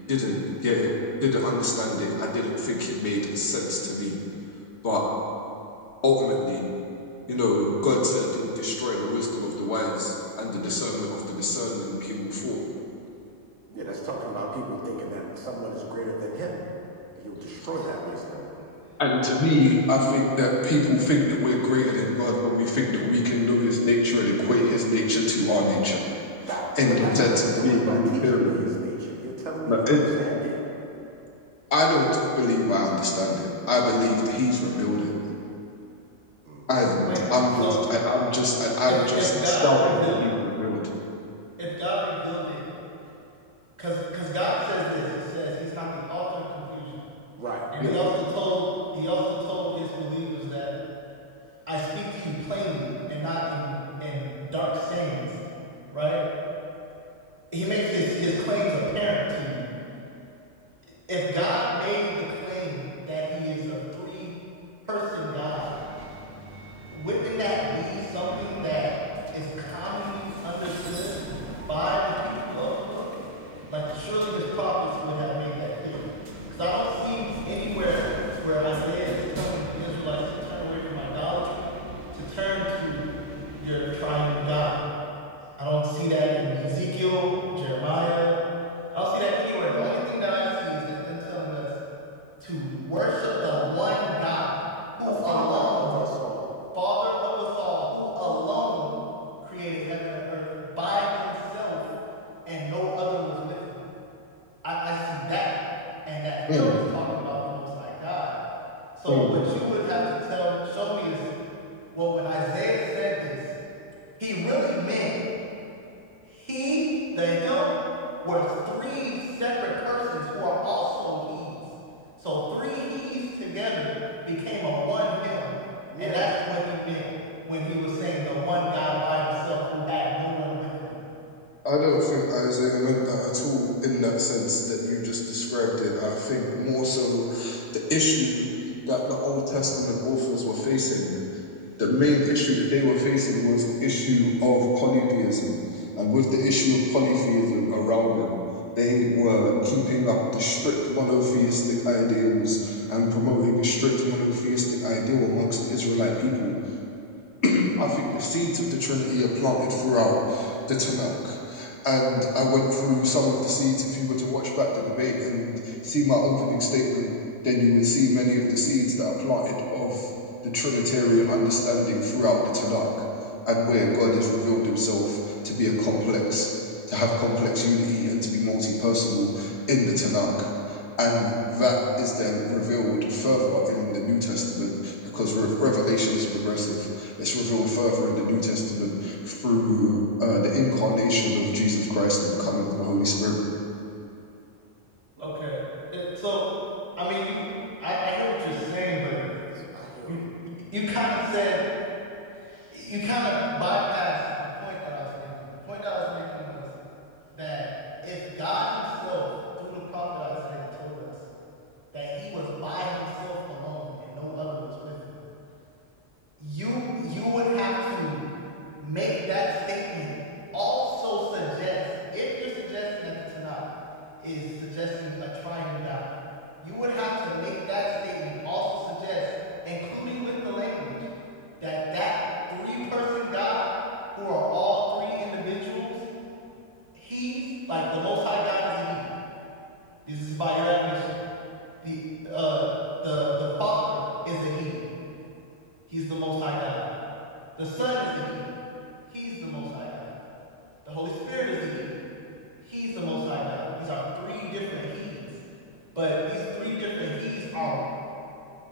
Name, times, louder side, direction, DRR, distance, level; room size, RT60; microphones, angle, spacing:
voice 1, 0.1-0.9 1.2-4.2 4.8-5.0 6.0-6.7 7.3-12.6 19.0-26.0 26.8-28.6 29.7-30.0 31.7-32.1 32.4-35.1 36.7-40.8 47.8-47.9 106.5-106.7 109.1-109.3 131.6-138.5 138.9-141.4 141.8-148.4 148.8-156.5 157.4-167.1 167.4-170.1 170.4-172.9 173.5-176.5 176.9-193.4, left 2 dB, 60° left, -2 dB, 1.7 m, -24 dB
voice 2, 13.7-16.7 17.2-18.5 26.5-30.6 36.5-36.7 47.4-47.7 95.0-96.5 125.9-126.5 195.2-195.4 199.3-199.4 199.7-200.2, right 2 dB, 65° right, -2 dB, 1.6 m, -32 dB
voice 3, 38.9-40.2 41.6-42.6 43.8-47.0 47.7-48.7 48.9-50.7 51.7-55.3 55.9-56.2 57.5-59.7 61.1-64.3 64.9-65.7 66.9-68.9 69.3-71.2 71.7-73.1 73.7-76.0 76.5-78.1 78.4-81.7 82.1-83.0 83.6-84.8 85.6-88.4 88.9-91.7 92.4-94.6 95.0-96.0 96.7-99.0 99.4-100.5 100.8-101.8 102.5-103.8 104.6-105.5 106.1-108.3 109.0-111.3 111.9-113.5 114.2-115.1 116.3-117.8 118.2-121.6 122.2-124.0 124.2-125.5 126.0-127.1 127.4-131.0 195.2-195.6 195.9-196.5 197.0-197.5 197.8-199.2 200.0-200.2 200.7-201.6 202.4-206.6 207.3-207.7 208.0-209.3 209.6-211.1 211.9-215.1 216.4-218.2 218.8-220.1 220.5-221.8 222.1-223.6 224.2-226.1 226.6-229.2 229.6-231.0 231.6-232.1 232.5-233.7 234.1-236.0 236.9-239.0 240.0-241.2 241.8-242.7 243.0-244.8 245.9-246.9 247.6-248.5 249.1-250.1 250.9-251.9 252.6-255.3 255.9-257.8, equal, 35° right, -9 dB, 2.6 m, -28 dB
Elevator to subway (metro) station in Vienna Austria, 65.5-84.7, right 1 dB, 85° right, 1.5 m, -39 dB
15.0 x 11.5 x 2.6 m, 2.7 s
omnidirectional pair, 1.3 m